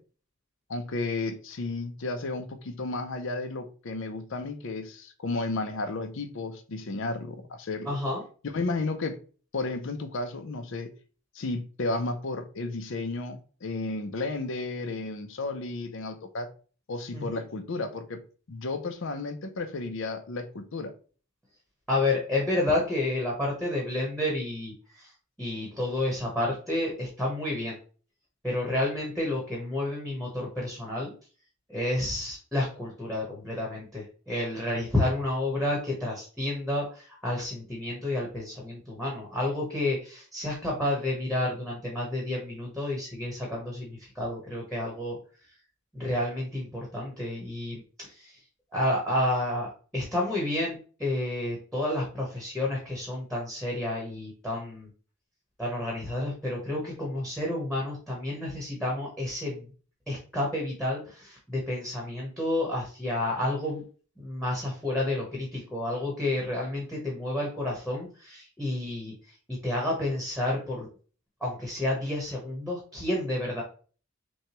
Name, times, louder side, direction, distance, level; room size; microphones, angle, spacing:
voice 1, 0.7-8.0 8.5-9.2 9.5-10.9 11.3-16.5 16.9-18.2 18.5-20.9, left 3 dB, 65° left, 0.6 m, -33 dB
voice 2, 7.9-8.2 17.1-17.4 21.9-25.1 25.4-27.8 28.4-31.1 31.7-45.2 45.9-48.3 48.7-54.9 55.6-59.6 60.1-63.8 64.2-69.1 69.6-70.9 71.4-73.6, left 1 dB, ahead, 1.2 m, -30 dB
6.1 x 2.3 x 3.0 m
head